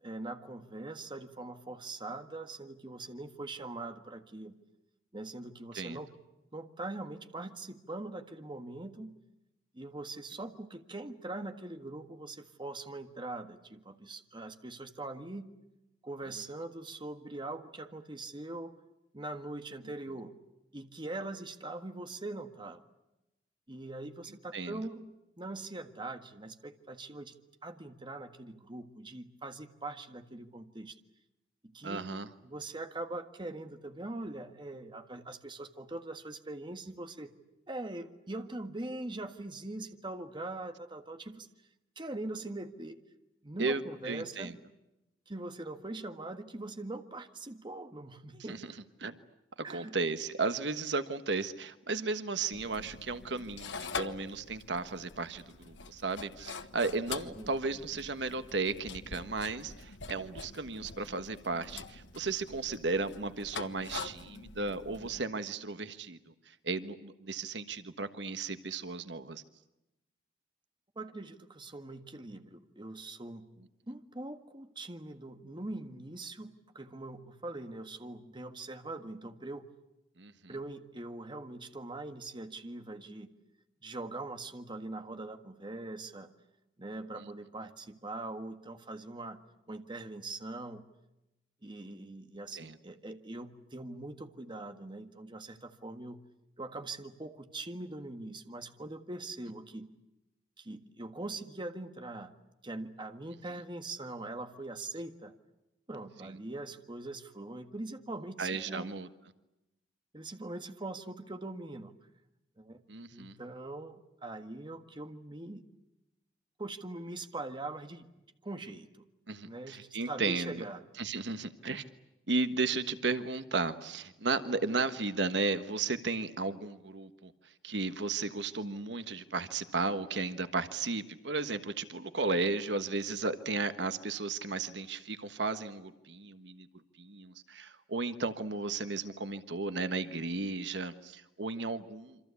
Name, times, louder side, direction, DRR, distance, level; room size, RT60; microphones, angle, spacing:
voice 1, 0.0-4.6 5.1-6.1 6.5-9.1 9.7-15.5 16.0-18.7 19.1-20.4 20.7-22.8 23.7-25.1 25.4-27.3 27.6-31.0 31.6-37.3 37.7-41.5 41.9-43.0 43.4-44.6 45.3-48.7 49.6-50.0 57.3-57.5 70.9-73.5 73.9-79.7 80.5-83.3 83.8-86.3 86.8-89.4 89.7-90.8 91.6-96.2 96.6-99.9 100.6-102.3 102.6-105.3 105.9-108.9 110.1-111.9 112.6-112.8 113.1-115.6 116.6-118.0 118.4-119.0 119.4-120.8, right 2 dB, 25° right, 7 dB, 1.6 m, -42 dB
voice 2, 31.8-32.3 43.6-44.5 48.5-48.6 49.0-49.1 49.7-66.2 66.6-69.4 80.2-80.5 87.2-87.3 92.5-92.7 108.4-109.1 112.9-113.3 119.3-120.6 121.0-121.8 122.3-127.3 127.6-136.7 137.0-142.2, right 3 dB, 75° right, 10 dB, 1.4 m, -34 dB
sound 1, 52.5-65.2, left 5 dB, 90° left, 1.4 m, -45 dB
27.5 x 26.0 x 8.4 m, 0.93 s
head